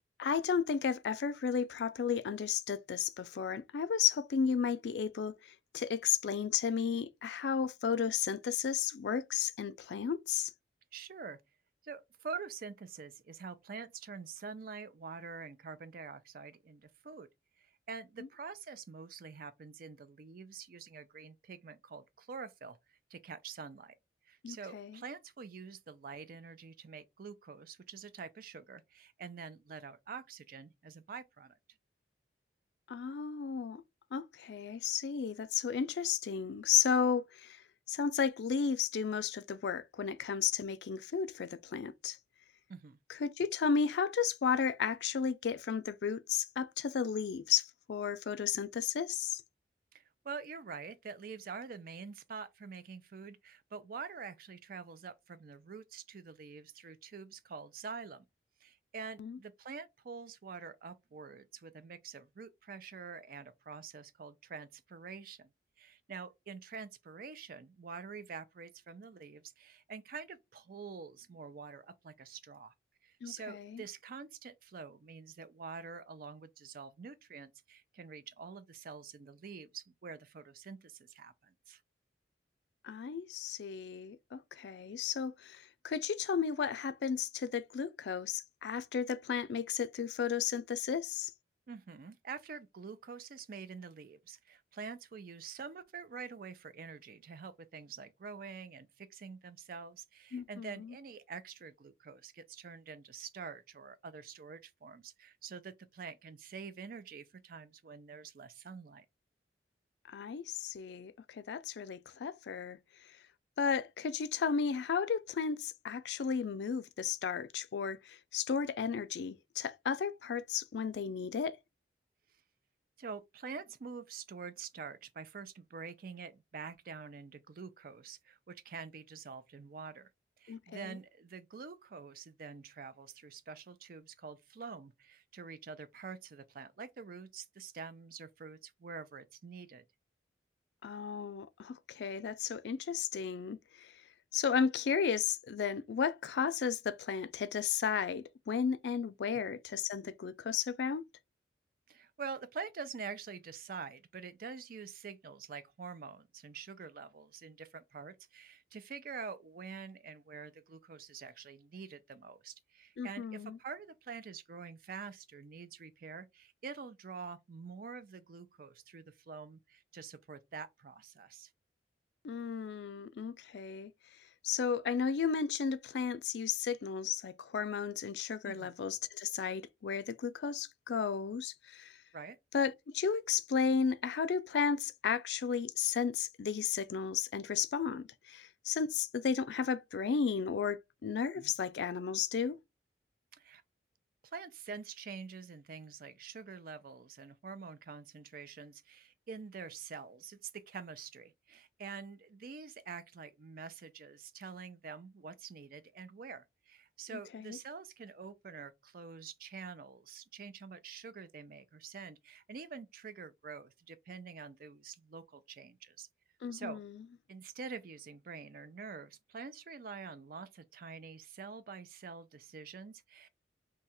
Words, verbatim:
I don't think I've ever really properly understood this before, and I was hoping you might be able to explain to me how photosynthesis works in plants. Sure. So, photosynthesis is how plants turn sunlight, water, and carbon dioxide into food. And the process mostly happens in the leaves using a green pigment called chlorophyll to catch sunlight. So, Okay. plants will use the light energy to make glucose, which is a type of sugar, and then let out oxygen as a byproduct. Oh, okay, I see. That's so interesting. So, sounds like leaves do most of the work when it comes to making food for the plant. Mhm. Could you tell me, how does water actually get from the roots up to the leaves for photosynthesis? Well, you're right that leaves are the main spot for making food, but water actually travels up from the roots to the leaves through tubes called xylem. And Mm. the plant pulls water upwards with a mix of root pressure and a process called transpiration. Now, in transpiration, water evaporates from the leaves and kind of pulls more water up like a straw. So, Okay. this constant flow means that water, along with dissolved nutrients, can reach all of the cells in the leaves where the photosynthesis happens. I see. Okay. So, could you tell me what happens to the glucose after the plant makes it through photosynthesis? Mhm. After glucose is made in the leaves, plants will use some of it right away for energy to help with things like growing and fixing themselves. And then Hmm. any extra glucose gets turned into starch or other storage forms so that the plant can save energy for times when there's less sunlight. I see. Okay, that's really clever. But could you tell me, how do plants actually move the starch or stored energy to other parts when they need it? So, plants move stored starch by first breaking it back down into glucose, which can be dissolved in water. Okay. Then the glucose then travels through special tubes called phloem to reach other parts of the plant, like the roots, the stems, or fruits, wherever it's needed. Oh, okay. That's so interesting. So I'm curious then, what causes the plant to decide when and where to send the glucose around? Well, the plant doesn't actually decide, but it does use signals like hormones and sugar levels in different parts to figure out when and where the glucose is actually needed the most. And if a Mm-hmm. part of the plant is growing fast or needs repair, it'll draw more of the glucose through the phloem to support that process. Mm, okay. So I know you mentioned plants use signals like hormones and sugar Mhm. levels to decide where the glucose goes, Right? but could you explain, how do plants actually sense these signals and respond, since they don't have a brain or nerves like animals do? Plants sense changes in things like sugar levels and hormone concentrations in their cells. It's the chemistry. And these act like messages telling them what's needed and where. So the Okay. cells can open or close channels, change how much sugar they make or send, and even trigger growth depending on those local changes. So Mm-hmm. instead of using brain or nerves, plants rely on lots of tiny cell by cell decisions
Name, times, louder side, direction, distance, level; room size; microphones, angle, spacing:
voice 1, 0.2-10.5 18.2-18.3 24.4-25.0 32.9-33.8 34.1-37.6 37.9-42.2 43.1-49.4 59.2-59.4 73.2-73.8 82.8-91.3 100.3-100.9 110.1-112.8 113.6-121.6 130.5-131.0 140.8-143.9 144.3-151.0 163.0-163.6 172.2-173.9 174.4-181.9 182.5-192.6 207.3-207.6 216.4-217.0, left 7 dB, 75° left, 0.4 m, -33 dB
voice 2, 10.9-11.4 11.8-17.3 17.6-22.8 23.1-24.0 24.3-31.5 42.7-43.0 49.9-58.2 58.6-65.5 65.8-72.7 73.0-81.8 91.7-109.1 123.0-130.1 130.4-139.8 149.3-149.4 151.9-171.5 178.4-178.7 182.1-182.4 191.4-191.5 193.3-193.6 194.3-216.1 216.5-216.8 217.3-223.3, right 5 dB, 55° right, 0.4 m, -46 dB
2.8 x 2.3 x 4.1 m
head